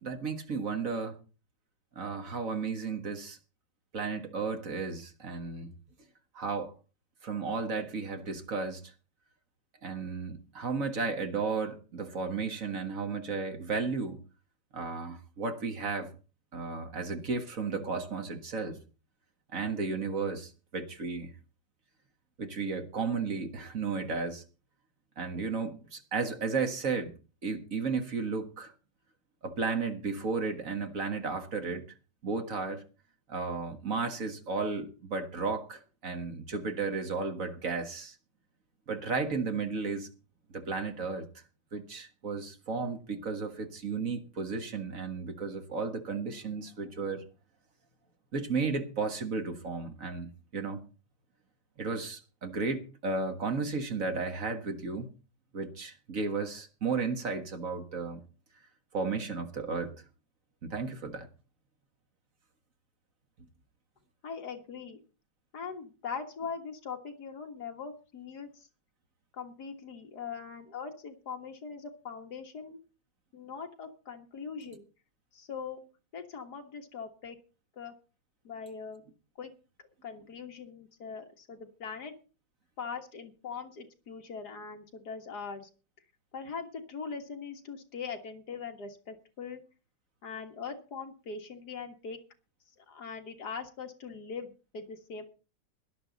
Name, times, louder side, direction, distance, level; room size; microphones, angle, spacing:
voice 1, 0.0-1.2 2.0-3.4 3.9-5.7 6.3-6.7 7.2-8.9 9.8-14.2 14.7-16.1 16.5-18.8 19.5-21.3 22.4-24.4 25.2-27.1 27.4-28.7 29.4-31.8 32.2-32.8 33.3-38.2 38.9-40.1 40.5-41.3 41.7-47.2 48.3-50.8 51.8-55.1 55.5-58.2 58.9-59.9 60.6-61.3, right 4 dB, 45° right, 2.0 m, -34 dB
voice 2, 64.2-65.0 65.5-68.7 69.4-72.8 73.3-74.9 75.3-75.8 76.1-77.4 77.8-77.9 78.4-79.0 79.4-79.5 80.0-82.1 82.8-85.7 86.3-89.6 90.2-92.2 92.9-95.2, left 5 dB, 60° left, 2.2 m, -41 dB
17.5 x 11.5 x 4.1 m
omnidirectional pair, 2.0 m